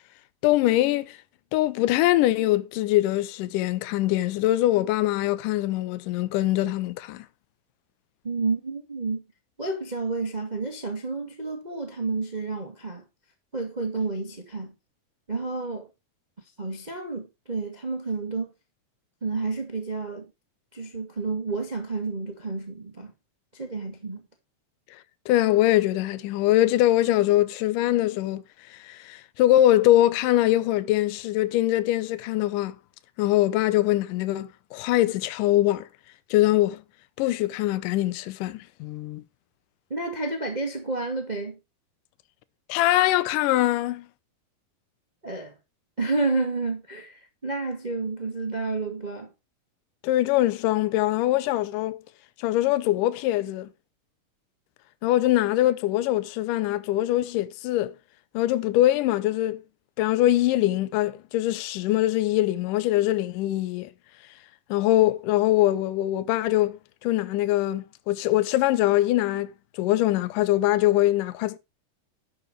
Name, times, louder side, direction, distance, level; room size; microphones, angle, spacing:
voice 1, 0.4-1.2 1.5-7.3 25.3-28.4 28.7-32.8 33.2-35.9 36.3-36.8 37.2-39.2 42.7-44.1 50.0-52.0 52.4-53.7 55.0-57.9 58.3-59.6 60.0-63.9 64.7-69.5 69.8-71.6, left 15 dB, 75° left, 2.2 m, -23 dB
voice 2, 8.2-9.2 9.6-13.0 13.5-14.7 15.3-15.9 16.6-18.5 19.2-20.3 20.7-23.1 23.5-24.2 39.9-41.6 45.2-45.5 46.0-49.3, right 3 dB, 30° right, 0.8 m, -30 dB
11.5 x 6.9 x 4.6 m
omnidirectional pair, 4.0 m